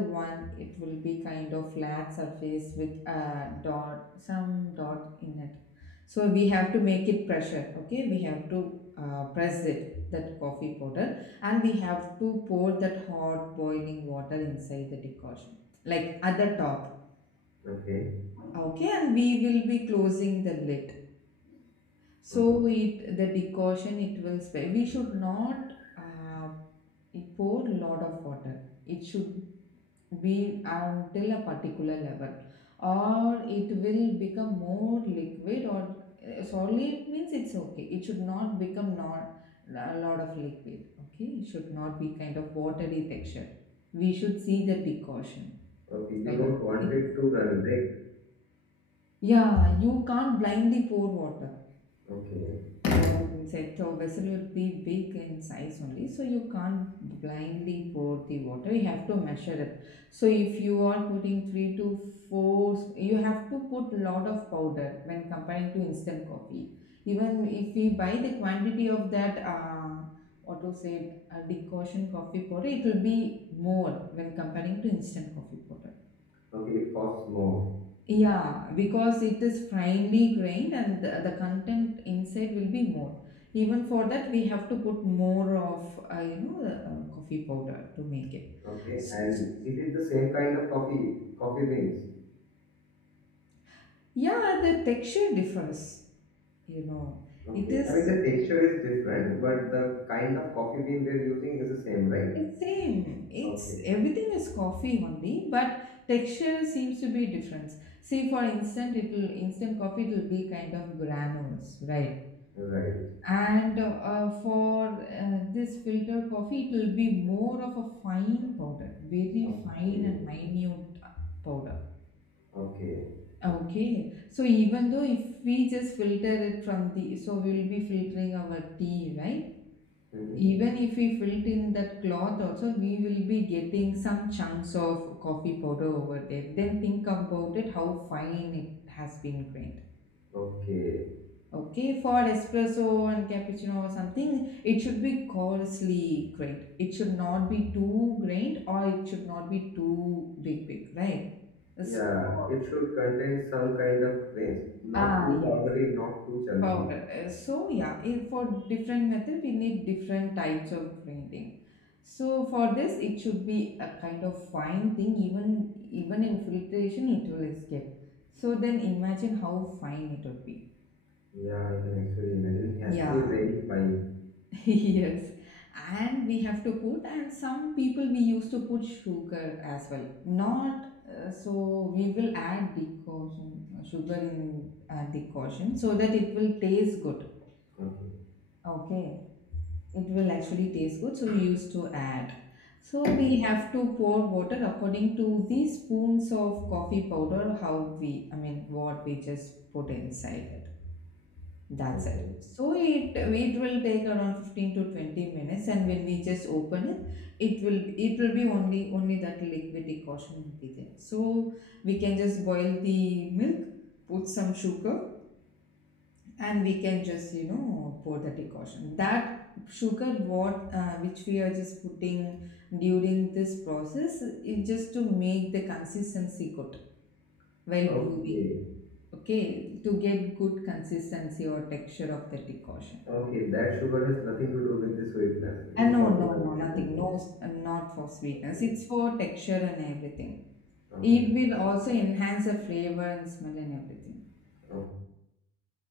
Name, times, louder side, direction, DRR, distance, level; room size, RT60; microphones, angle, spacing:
voice 1, 0.0-4.0 4.2-5.5 6.1-8.7 9.0-9.8 10.1-15.5 15.8-16.8 18.4-20.8 22.2-25.6 26.0-26.5 27.1-28.6 28.9-29.4 30.1-35.9 36.2-39.3 39.7-40.8 41.2-43.4 43.9-45.5 46.3-46.5 46.8-46.9 49.2-51.5 52.9-62.0 62.3-66.6 67.1-70.0 70.4-71.0 71.3-75.3 78.1-83.1 83.5-88.4 88.8-89.1 93.7-93.8 94.2-96.0 96.7-97.2 97.5-97.9 102.3-112.1 113.2-120.8 121.4-121.7 123.4-129.4 130.4-139.7 141.5-151.2 151.8-151.9 152.3-152.5 154.9-155.6 156.6-161.5 162.1-167.8 168.4-170.4 172.9-173.3 174.5-180.8 181.0-187.2 188.6-189.2 189.9-192.3 192.5-199.5 199.7-200.6 201.7-202.2 202.6-213.6 214.1-215.0 216.4-219.3 219.7-226.7 227.7-228.4 229.3-232.9 235.8-240.3 241.0-244.2, left 4 dB, 35° left, 1 dB, 0.6 m, -30 dB
voice 2, 17.6-18.1 22.3-22.4 25.8-26.4 45.9-48.0 52.1-53.1 76.5-77.7 88.6-92.0 97.4-102.4 103.4-103.8 112.5-113.0 119.4-119.6 119.8-120.2 122.5-123.1 130.1-130.4 140.3-141.1 151.8-156.9 171.3-174.1 187.8-188.2 193.0-193.1 201.9-202.3 227.9-228.7 233.0-236.4 236.7-237.0 238.3-238.7 240.9-241.0 244.7-244.9, left 2 dB, 80° left, 0 dB, 1.2 m, -30 dB
6.1 x 2.9 x 2.6 m, 0.78 s
hypercardioid pair, 70°, 33 cm